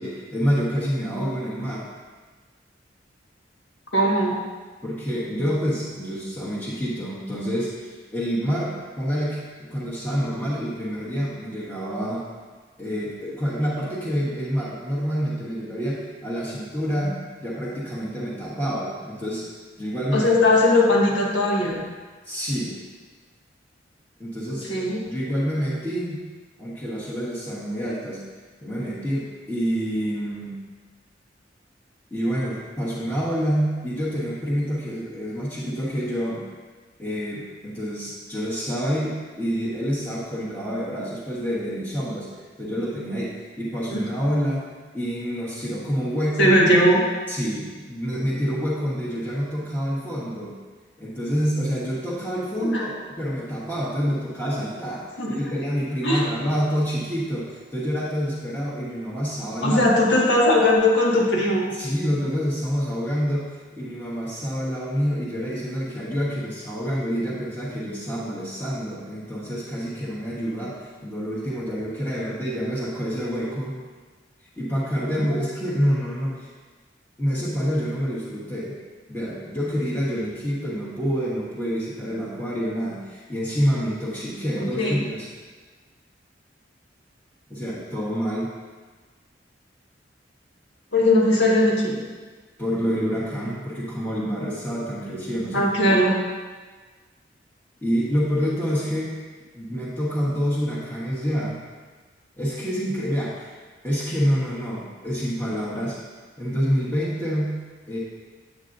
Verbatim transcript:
Es más, yo casi me ahogo en el mar. ¿Cómo? Porque yo, pues, yo estaba muy chiquito, entonces el mar, póngale que cuando estaba normal, el primer día me llegaba, eh, con la parte que el mar normalmente me llegaría a la cintura, ya prácticamente me tapaba, entonces yo igual O sea, me... estaba haciendo pandito todavía. Sí, entonces Ok. yo igual me metí, aunque las olas estaban muy altas, yo me metí y, y bueno, pasó una ola y yo tenía un primito que es más chiquito que yo, eh, entonces yo estaba ahí y él estaba colgado de brazos pues de, de mis hombros, entonces yo lo tenía ahí y pasó una ola y nos tiró como un Se lo hueco, llevó. sí, me, me tiró un hueco donde yo ya no tocaba el fondo, entonces, o sea, yo tocaba el fondo, pero me tapaba, entonces me tocaba saltar, y yo tenía a mi primo agarrado todo chiquito, entonces yo era todo desesperado y mi mamá estaba al O sea, lado. tú te estabas ahogando con tu primo. Sí, los dos nos estábamos ahogando y mi mamá estaba al lado mío y yo le diciendo que ayuda, que me estaba ahogando y ella pensaba que yo estaba molestando, entonces casi que no me ayuda. Cuando lo último ya vio que era de verdad y ya me sacó ese hueco. Y para cargarlo, es que no, no, no. En ese paño yo no me lo disfruté. Vean, yo quería ir a Yonki, pero no pude, no pude visitar el acuario, nada. Y encima me intoxiqué dos Ok. días. O sea, todo mal ¿Por qué no fuiste a aquí? por lo del huracán, porque como el mar estaba tan crecido, no se Ah, podía. claro. Y lo peor de todo es que me han tocado dos huracanes ya. Es que es increíble. Es que no, no, no. Es sin palabras. En dos mil veinte, eh,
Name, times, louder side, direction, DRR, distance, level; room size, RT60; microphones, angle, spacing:
voice 1, 0.0-1.9 4.8-12.2 12.8-19.5 19.8-20.3 22.2-22.8 24.2-24.7 25.0-26.3 26.6-28.2 28.6-30.6 32.1-36.4 37.0-42.3 42.6-44.7 44.9-46.5 47.3-50.5 51.0-59.8 61.7-73.7 74.6-76.5 77.2-78.8 79.1-85.3 87.5-88.5 92.6-95.9 97.8-99.1 99.5-101.6 102.4-103.6 103.8-106.0 106.4-107.6 107.9-108.0, equal, 10° left, -9 dB, 1.3 m, -27 dB
voice 2, 3.9-4.4 20.1-21.8 24.5-25.0 43.9-44.0 46.4-47.0 52.7-52.8 55.2-55.3 56.0-56.2 59.6-61.7 84.6-85.0 90.9-92.0 95.5-96.2, left 1 dB, 80° left, -4 dB, 1.8 m, -19 dB
8.7 x 8.3 x 2.6 m, 1.4 s
head